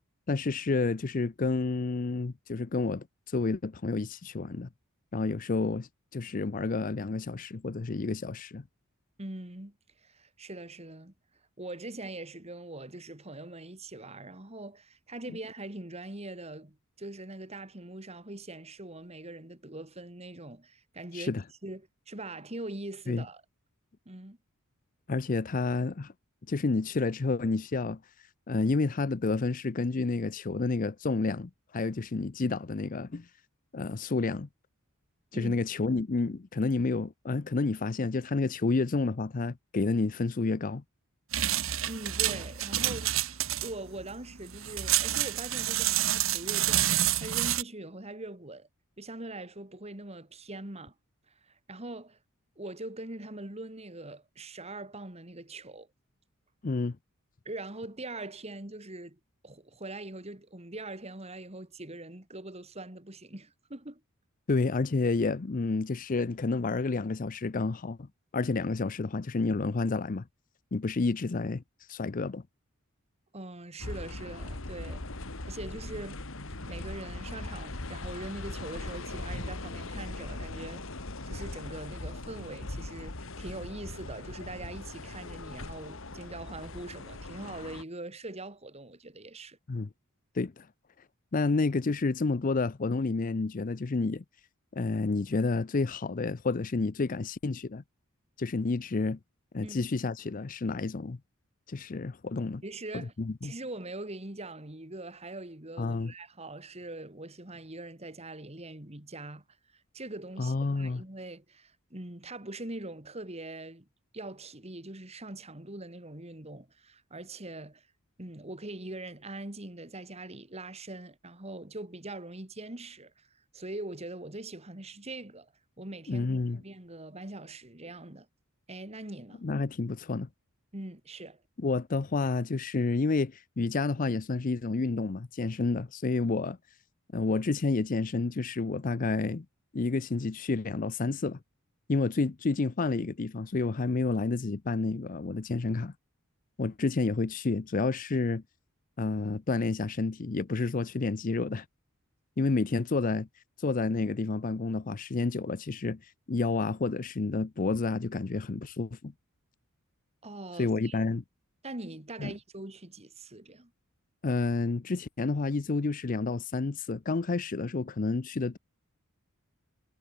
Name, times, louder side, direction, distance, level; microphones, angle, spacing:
voice 1, 0.3-4.7 5.1-8.6 15.3-15.4 21.1-21.4 23.1-23.2 25.1-26.1 26.5-28.0 28.5-33.3 33.7-34.5 35.3-40.8 56.6-57.0 64.5-68.1 68.3-70.2 70.7-71.6 71.9-72.4 89.7-89.9 90.4-90.7 91.3-94.2 94.7-97.8 98.4-99.2 99.5-101.2 101.7-102.6 102.9-103.5 105.8-106.1 110.4-111.0 126.1-126.6 129.4-130.3 131.6-136.6 137.1-139.5 139.7-141.4 141.9-145.9 146.6-148.4 149.0-151.6 152.4-153.3 153.6-156.0 156.3-159.1 160.6-161.2 162.2-162.3 164.2-168.6, left 3 dB, 40° left, 0.5 m, -30 dB
voice 2, 9.2-11.1 11.6-21.4 21.6-23.4 24.1-24.4 35.3-35.6 35.9-36.0 41.8-48.7 49.0-50.9 51.3-52.2 52.6-55.9 57.4-64.0 73.3-75.0 75.5-76.2 76.7-80.8 81.3-89.6 99.6-99.8 102.6-103.1 103.4-109.4 109.9-113.9 114.1-117.9 118.2-123.3 123.5-125.5 125.8-126.3 126.5-128.3 128.7-129.4 130.7-131.4 160.2-161.0 161.6-163.7, right 2 dB, 30° right, 2.7 m, -42 dB
sound 1, 41.3-47.6, right 12 dB, 65° right, 1.9 m, -28 dB
sound 2, 73.8-87.8, left 2 dB, 65° left, 2.0 m, -40 dB
head